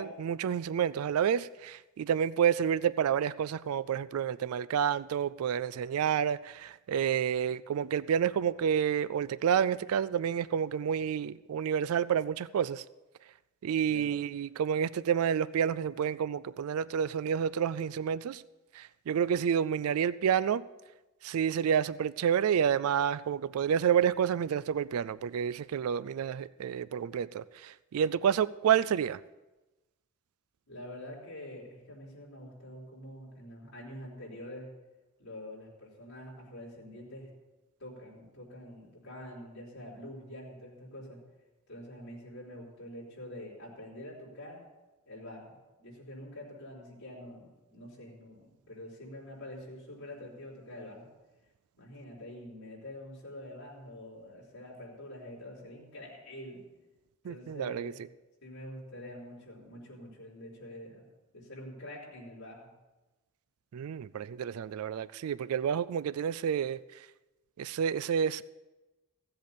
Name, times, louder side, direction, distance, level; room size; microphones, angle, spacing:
voice 1, 0.0-12.8 13.6-18.4 18.7-20.6 21.2-29.2 57.2-57.9 63.7-66.8 67.6-68.4, right 8 dB, 90° right, 0.3 m, -29 dB
voice 2, 30.7-34.7 35.2-37.3 37.8-41.2 41.7-44.6 45.1-51.1 51.8-56.6 57.3-58.0 58.4-61.0 61.3-62.7, left 1 dB, 90° left, 4.4 m, -46 dB
16.0 x 7.9 x 6.7 m
head